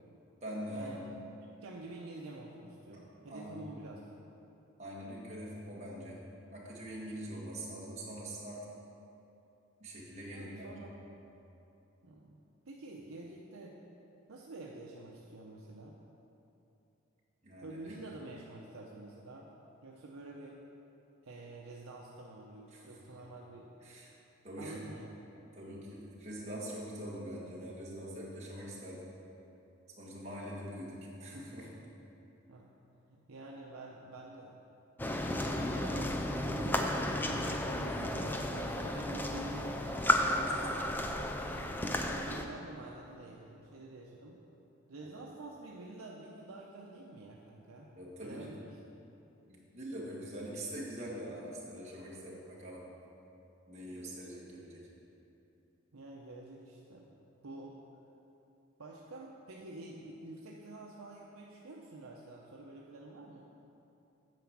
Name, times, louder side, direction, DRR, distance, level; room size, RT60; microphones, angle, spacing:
voice 1, 0.4-1.1 3.3-3.6 4.8-6.2 6.5-8.6 9.8-10.7 17.4-18.0 22.7-23.0 23.8-24.2 24.4-24.9 25.5-29.1 30.0-31.8 37.9-38.6 40.1-40.7 48.0-48.5 49.5-52.9 53.7-54.9, right 1 dB, 30° right, -6 dB, 1.8 m, -44 dB
voice 2, 1.6-4.1 10.3-11.0 12.0-12.4 12.7-13.8 14.3-16.0 17.6-19.5 19.8-20.6 21.2-23.7 24.6-25.2 32.5-32.7 33.1-34.5 35.4-38.2 38.5-40.1 40.5-40.8 42.0-44.4 44.9-47.9 48.2-48.6 55.9-57.1 57.4-57.8 58.8-63.7, right 2 dB, 80° right, -2 dB, 0.8 m, -48 dB
sound 1, 35.0-42.5, left 1 dB, 10° left, 0.3 m, -33 dB
9.3 x 5.1 x 7.3 m, 2.9 s
head